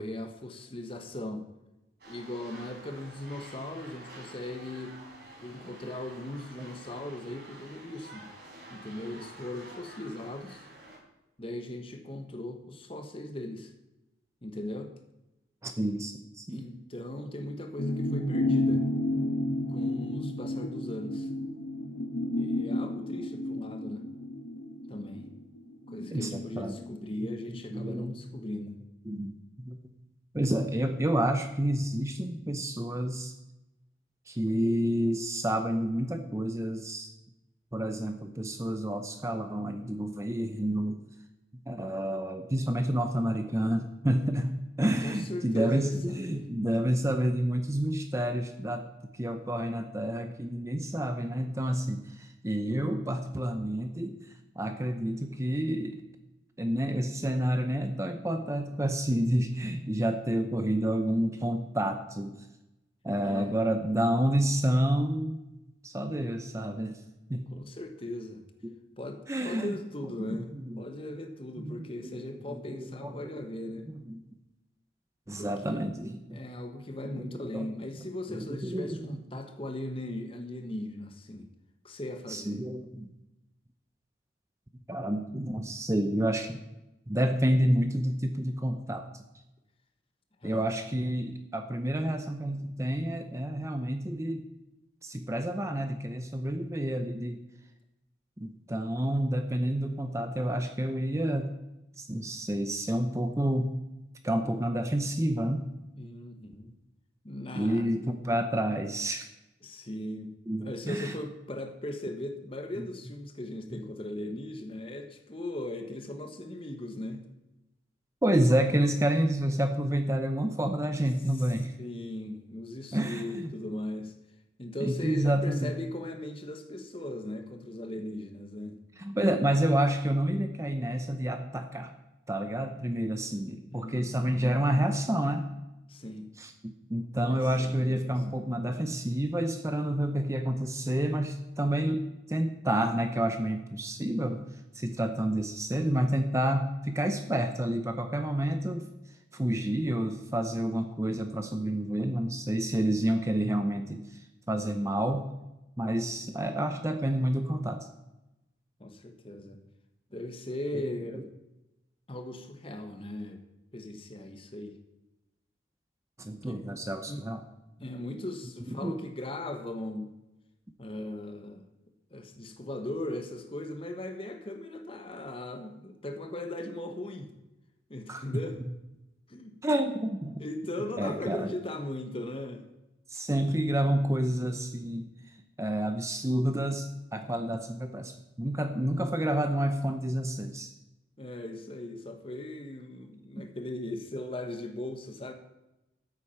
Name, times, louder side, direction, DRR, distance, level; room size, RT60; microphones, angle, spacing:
voice 1, 0.0-1.4 2.1-5.0 5.4-8.2 8.7-10.7 11.4-13.7 14.4-14.9 16.5-18.9 19.7-21.3 22.3-24.0 24.9-25.3 25.9-28.8 44.8-46.5 63.2-63.6 67.5-68.4 69.0-73.9 75.4-75.8 76.3-81.5 81.8-82.6 90.4-90.6 105.9-106.7 107.2-107.9 109.6-110.3 110.6-117.3 121.8-124.1 124.6-128.7 133.7-134.3 135.9-136.3 137.2-138.5 158.8-159.6 160.1-161.3 162.1-163.4 163.7-164.8 166.5-166.7 167.0-167.2 167.8-170.1 170.8-171.6 172.1-177.3 177.9-178.6 179.3-179.5 180.4-182.7 191.2-195.3, left 1 dB, 30° left, 6 dB, 1.2 m, -38 dB
sound 1, 2.0-11.0, right 1 dB, 60° right, 4.0 m, -49 dB
voice 2, 15.6-16.7 26.1-26.8 27.2-27.3 27.7-28.3 29.1-29.3 29.6-29.9 30.3-33.3 34.3-37.1 37.7-41.0 41.7-54.2 54.6-56.0 56.6-62.5 63.0-65.5 65.8-67.0 67.3-67.5 68.6-68.8 69.3-69.7 70.2-70.8 71.6-71.8 72.0-72.2 72.5-73.4 74.1-74.2 75.3-76.4 77.2-77.7 78.0-79.2 82.3-83.1 84.9-86.6 87.1-89.1 90.4-94.5 95.0-97.4 98.4-101.5 102.0-103.8 104.2-105.7 107.5-109.3 110.5-111.2 112.8-112.9 118.2-121.8 122.9-123.5 124.8-125.8 129.0-131.9 132.3-135.5 136.4-144.5 144.7-148.9 149.3-155.3 155.8-157.9 160.7-160.9 161.1-161.2 166.2-167.4 168.8-169.0 178.1-178.2 179.6-180.4 181.0-181.5 183.1-185.1 185.6-190.7, right 1 dB, 15° right, 7 dB, 0.7 m, -29 dB
sound 2, 17.8-27.6 27.9-28.0, left 1 dB, 85° left, 1.4 m, -32 dB
13.0 x 8.3 x 5.7 m, 0.95 s
head